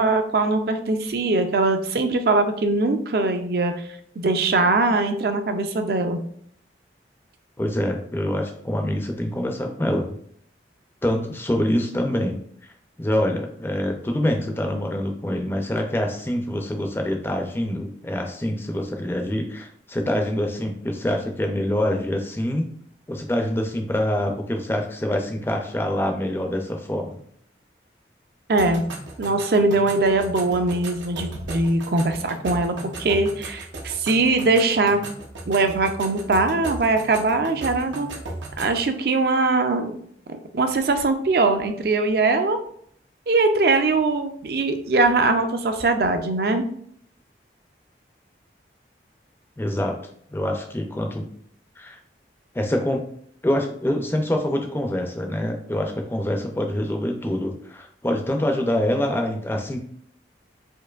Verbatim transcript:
a qual não pertencia, que ela sempre falava que nunca ia deixar entrar na cabeça dela. Pois é, eu acho que como amiga você tem que conversar com ela, tanto sobre isso também. Dizer, olha, é, tudo bem que você está namorando com ele, mas será que é assim que você gostaria de estar agindo? É assim que você gostaria de agir? Você está agindo assim porque você acha que é melhor agir assim? Ou você está agindo assim pra, porque você acha que você vai se encaixar lá melhor dessa forma? É, nossa, você me deu uma ideia boa mesmo de, de conversar com ela, porque se deixar levar como tá, vai acabar gerando, acho que uma, uma sensação pior entre eu e ela, e entre ela e, o, e, e a, a nossa sociedade, né? Exato. Eu acho que quanto essa con- eu acho, eu sempre sou a favor de conversa, né? Eu acho que a conversa pode resolver tudo. Pode tanto ajudar ela a, a se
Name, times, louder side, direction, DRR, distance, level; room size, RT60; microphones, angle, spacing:
voice 1, 0.0-3.7 4.2-6.2 28.5-28.8 29.2-35.1 35.5-38.1 38.6-40.0 40.5-42.6 43.3-46.7, right 3 dB, 55° right, 7 dB, 0.4 m, -21 dB
voice 2, 7.6-10.2 11.0-12.4 13.0-22.7 23.1-27.2 49.6-50.0 50.3-51.3 51.8-52.0 52.5-53.0 53.4-59.8, left 1 dB, 10° left, 3 dB, 0.4 m, -25 dB
sound 1, 28.6-38.9, right 2 dB, 90° right, 0.7 m, -37 dB
4.5 x 2.5 x 2.3 m, 0.65 s
head